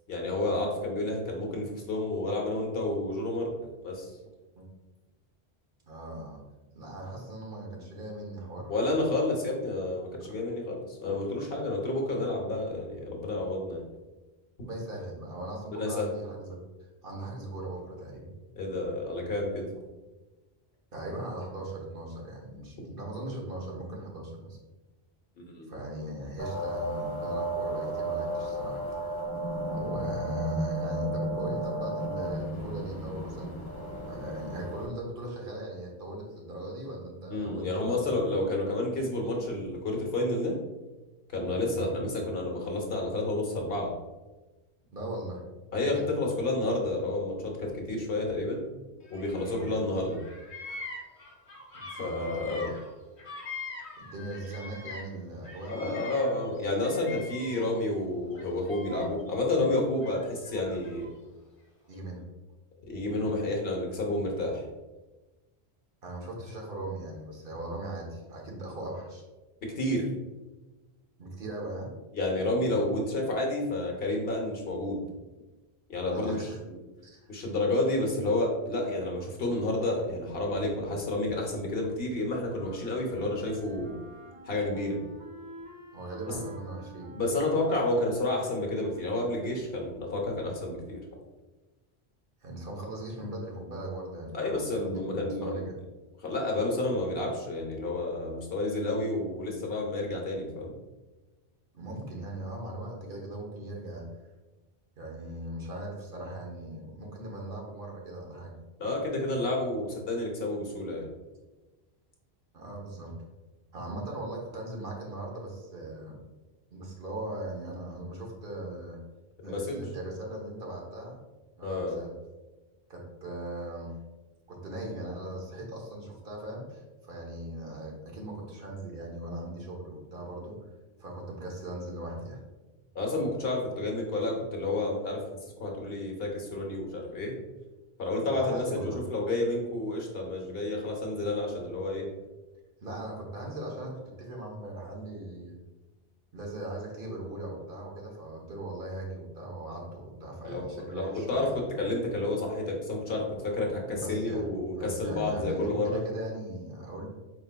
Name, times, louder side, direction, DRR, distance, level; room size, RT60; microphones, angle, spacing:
voice 1, 0.1-3.5 3.8-4.1 8.7-13.8 15.7-16.1 18.5-19.7 25.5-25.7 37.3-40.5 41.3-43.9 45.7-48.7 49.1-50.2 52.0-52.7 55.7-61.1 62.9-64.6 69.6-70.1 72.1-75.0 75.9-76.8 77.3-83.9 84.5-85.0 86.3-86.4 87.1-91.0 94.3-95.6 96.2-100.7 108.8-111.1 119.4-119.9 121.6-122.0 132.9-137.3 138.0-142.1 150.4-156.0, left 2 dB, 65° left, 0 dB, 1.1 m, -30 dB
voice 2, 5.8-6.4 6.7-9.0 10.2-10.4 14.6-16.6 17.0-18.3 20.9-24.6 25.7-29.2 29.7-33.5 34.1-38.2 41.7-41.9 44.9-45.4 45.8-46.0 49.4-49.7 52.0-52.7 54.0-56.0 61.9-62.2 66.0-69.2 71.2-71.9 76.1-76.6 77.0-77.3 85.9-87.1 92.4-95.7 101.7-104.0 105.0-108.5 112.5-113.1 113.7-116.2 116.7-119.0 119.4-121.2 121.6-122.1 122.9-123.9 124.5-130.5 131.0-132.4 138.3-139.0 142.8-145.5 146.3-151.5 153.9-154.4 154.8-157.1, right 1 dB, 60° right, -1 dB, 1.2 m, -39 dB
sound 1, 26.4-34.9, right 1 dB, 20° left, 1.1 m, -33 dB
Bird vocalization bird call bird song, 49.1-49.8 50.1-55.2 55.4-57.8 58.3-59.3 60.0-61.1, left 3 dB, 35° left, 0.6 m, -43 dB
sound 2, 82.5-89.8, right 1 dB, 35° right, 1.1 m, -49 dB
4.9 x 3.9 x 2.2 m, 1.2 s
omnidirectional pair, 1.1 m